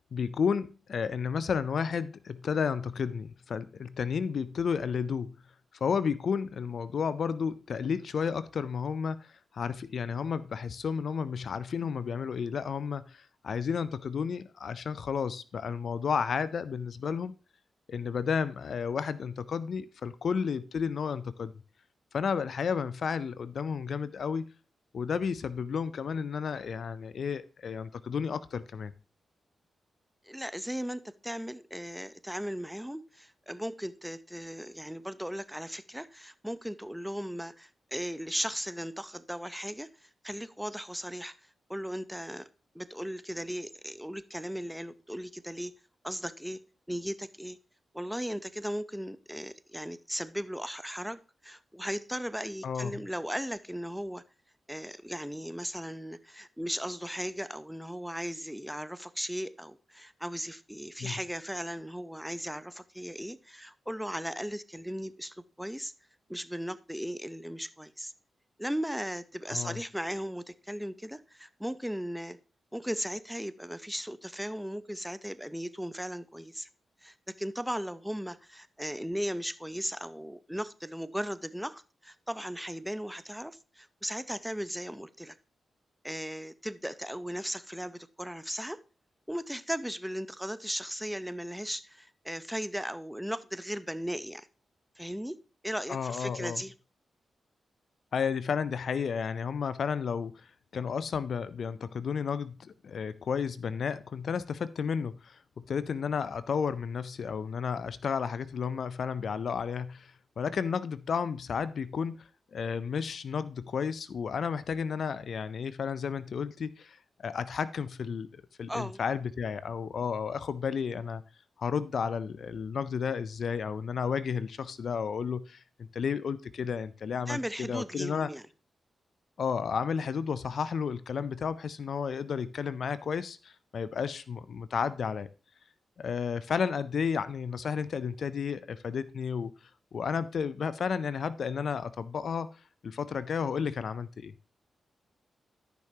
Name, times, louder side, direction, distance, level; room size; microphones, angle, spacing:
voice 1, 0.1-5.4 5.8-9.3 9.5-17.3 17.9-21.5 22.1-24.5 24.9-28.9 52.6-53.0 61.0-61.1 69.5-69.8 95.9-96.6 98.1-112.2 112.5-118.3 118.6-121.2 121.6-128.3 129.4-135.3 136.0-139.6 139.9-142.5 142.8-144.3, left 6 dB, 70° left, 0.4 m, -32 dB
voice 2, 30.2-41.3 41.7-42.5 42.7-45.7 46.0-46.6 46.9-47.6 47.9-54.2 54.7-65.9 66.3-68.1 68.6-72.4 72.7-76.7 77.0-85.4 86.0-88.8 89.3-94.5 95.0-95.4 95.6-96.7 118.7-119.0 127.3-128.4, equal, 5° right, 0.7 m, -37 dB
13.5 x 6.0 x 2.8 m
supercardioid pair, 40°, 0 cm